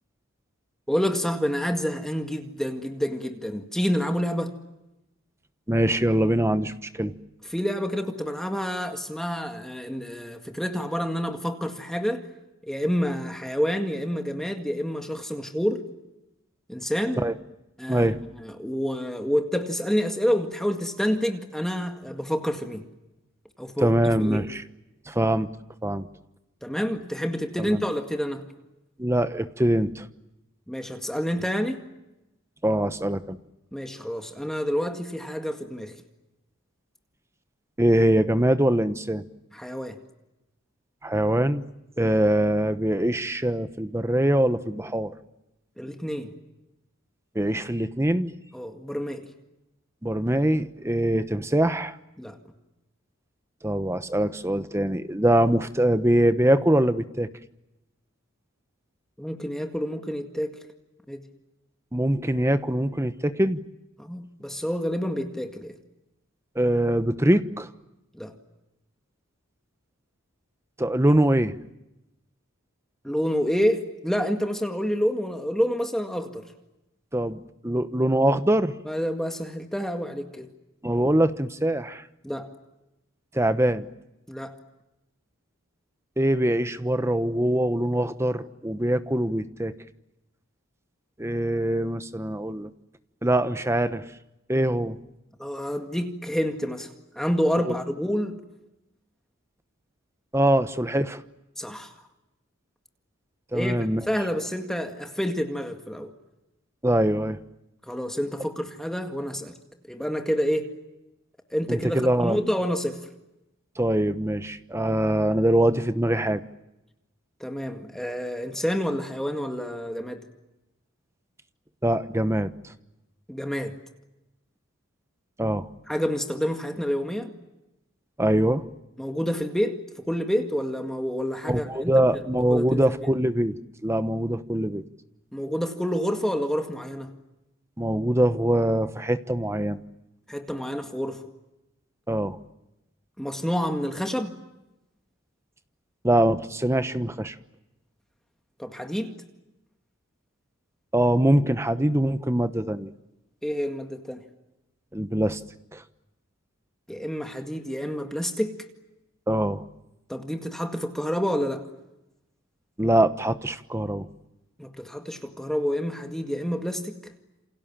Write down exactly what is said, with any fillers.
بقول لك يا صاحبي، انا قاعد زهقان جدا جدا جدا. تيجي نلعبوا لعبه؟ ماشي، يلا بينا، ما عنديش مشكلة. في لعبه كده كنت بلعبها اسمها آه، إن- آه، فكرتها عباره ان انا بفكر في حاجه، يا اما حيوان يا اما جماد يا اما شخص مشهور، انسان. طيب. آه، ايوه. و- وانت بتسالني اسئله وبتحاول تستنتج انا بفكر في مين او بفكر تمام، في ايه. ماشي. فهمتك فهمت. تمام، تحب تبتدي انت تمام. ولا ابتدي انا؟ لا، ابتدي انت. ماشي، هتسالني انت يعني. اه، اسألك انا. ماشي خلاص، انا دلوقتي في حاجه في دماغي. ايه هي، جماد ولا انسان؟ حيوان. حيوان. آه بيعيش في البرية ولا في البحار؟ الاثنين. بيعيش في الاتنين. اه، برمائي. برمائي. إيه، تمساح؟ لا. طب اسألك سؤال تاني، ده مفت... بي... بياكل ولا بيتاكل؟ ممكن ياكل وممكن يتاكل عادي. ممكن ياكل وممكن يتاكل. اه بس هو غالبا بيتاكل يعني. آه بطريق. لا. ط- لونه ايه؟ لونه ايه؟ لا، انت مثلا قول لي لون وانا لونه مثلا اخضر. طب ل- لونه اخضر. ما بقى سهلتها قوي عليك كده. ما بقول لك تمساح. لا. تعبان. لا. ايه، بيعيش بره وجوه ولونه اخضر وبياكل وبيتاكل. ايه مثلا اقول لك؟ لا، مش عارف. ايه هو؟ اديك هنت مثلا، عنده اربع رجول. اه، سلحفة. صح. هي تمام، كانت سهله ماشي. بس انت قفلت دماغك في الاول. ايوه ايوه. خلاص، انت فكر في حاجه وانا اسالك، يبقى انا كده ايه؟ انت انت كده كده. خدت نقطه وانا صفر. طيب ماشي، آه انا دلوقتي في دماغي حاجة. تمام. آه انسان ولا حيوان ولا جماد؟ لا، جماد. جماد. اه. حاجة بنستخدمها في حياتنا اليومية. ايوه. موجودة في البيت في كل بيت ولا مو... ولا حاجة انت موجودة بتاخدها موجودة تنزل في بيها؟ كل بيت، لا موجودة في كل بيت. موجودة في كل غرفة ولا غرف معينة؟ موجودة في في حتة معينة. حتة معينة في غرفة. اه. مصنوعة من الخشب؟ لا، ما بتتصنعش من خشب. طب حديد؟ اه، ممكن حديد وممكن مادة تانية. ايه هي المادة التانية؟ البلاستيك. يا اما حديد يا اما بلاستيك. اه. طب دي بتتحط في الكهرباء ولا لا؟ لا، بتحطش في الكهرباء. ما بتتحطش في الكهرباء، يا اما حديد يا اما بلاستيك.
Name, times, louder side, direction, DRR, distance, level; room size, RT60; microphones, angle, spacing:
voice 1, 0.9-4.5 7.5-12.2 12.6-15.8 16.7-17.2 17.8-18.1 18.4-22.8 23.6-23.9 24.2-24.4 26.6-28.4 30.7-31.8 33.7-36.0 39.5-40.0 42.0-42.1 45.8-46.3 48.5-49.3 52.2-52.4 59.2-60.6 61.1-61.2 64.0-65.8 68.1-68.3 73.0-76.4 78.9-80.5 82.2-82.5 84.3-84.6 95.4-98.4 101.6-101.9 103.5-103.8 104.1-106.1 107.8-109.6 109.9-110.7 111.5-113.0 117.4-120.2 123.3-123.8 125.9-127.3 129.0-131.9 132.5-133.1 135.3-137.1 140.3-141.2 143.2-144.4 148.6-149.1 153.4-154.2 156.9-158.5 160.1-161.6 164.6-167.1, equal, ahead, 5 dB, 2.0 m, -28 dB
voice 2, 5.7-7.1 17.2-17.3 17.9-18.2 23.8-24.6 25.1-25.5 25.8-26.1 27.6-27.8 29.0-30.1 32.6-33.4 37.8-39.2 41.0-41.6 42.0-45.1 47.3-48.3 50.0-52.0 53.6-57.3 61.9-63.6 66.5-67.7 70.8-71.5 77.1-78.7 80.8-82.0 83.3-83.9 86.2-89.7 91.2-92.7 93.2-94.1 94.5-95.0 97.6-97.8 100.3-101.2 103.5-104.1 106.8-107.4 111.7-112.4 113.8-116.4 121.8-122.7 125.4-125.7 128.2-128.7 131.5-133.6 133.8-134.8 137.8-139.8 142.1-142.4 146.0-147.4 150.9-152.9 154.9-155.4 155.7-155.8 159.3-159.6 162.8-164.1, right 1 dB, 15° right, 12 dB, 1.0 m, -23 dB
28.5 x 27.0 x 7.5 m, 0.93 s
head